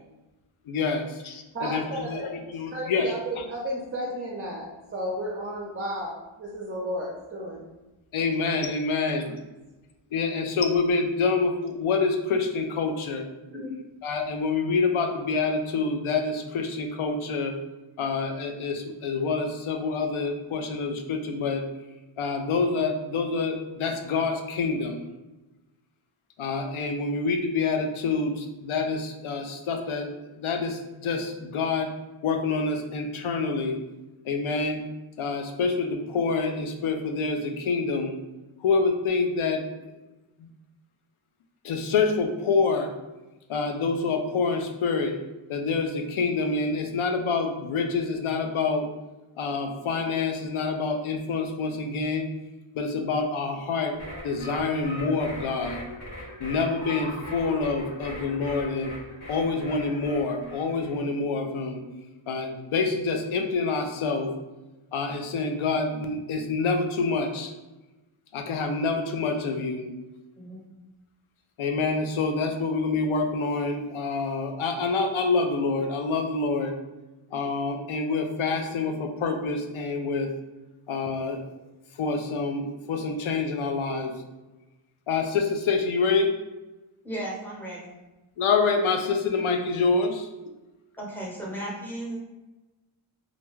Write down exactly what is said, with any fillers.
Yes, and then from that you can Study. I've yes. been I've been studying that. So we're on. Wow, this is the Lord's doing. Amen, amen. Yeah, and so we've been done with what is Christian culture. Uh, and when we read about the Beatitudes, that is Christian culture, uh, as, as well as several other portions of the scripture. But uh, those are those are that's God's kingdom. Uh, and when we read the Beatitudes, that is uh, stuff that that is just God working on us internally. Amen. Uh, especially with the poor in spirit, for there is the kingdom. Whoever thinks that to search for poor. Uh, those who are poor in spirit, that there is the kingdom. And it's not about riches, it's not about uh, finance, it's not about influence once again, but it's about our heart desiring more of God, never being full of, of the Lord and always wanting more, always wanting more of Him. Uh, basically just emptying ourselves uh, and saying, God, it's never too much. I can have never too much of you. Amen. And so that's what we're going to be working on. Uh, I, I, I love the Lord. I love the Lord. Um, and we're fasting with a purpose and with uh, for some for some change in our lives. Uh, Sister Stacey, you ready? Yes, I'm ready. All right, my sister, the mic is yours. Okay, so Matthew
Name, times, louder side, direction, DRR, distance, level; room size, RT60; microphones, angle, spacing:
voice 1, 0.7-3.5 8.1-9.3 10.1-13.3 14.0-17.5 18.0-21.6 22.2-25.1 26.4-31.9 32.2-33.8 34.2-34.8 35.2-38.1 38.6-39.6 40.4-40.5 41.6-42.9 43.5-45.2 45.5-48.9 49.4-52.3 52.7-53.9 54.2-55.8 56.4-58.9 59.3-61.8 62.3-64.3 64.9-67.5 68.3-69.9 71.6-76.7 77.3-80.3 80.9-81.4 82.0-84.1 85.1-86.3 88.4-90.3, left 4 dB, 75° left, 4 dB, 0.5 m, -27 dB
voice 2, 1.5-2.3 2.7-7.6, equal, 25° right, -5 dB, 0.5 m, -33 dB
sound 1, 53.9-61.0, equal, 50° left, 1.1 m, -40 dB
voice 3, 87.0-87.9 91.0-92.2, right 1 dB, 5° left, -5 dB, 0.7 m, -35 dB
2.5 x 2.2 x 3.0 m, 1.1 s
wide cardioid pair, 100°, 49 cm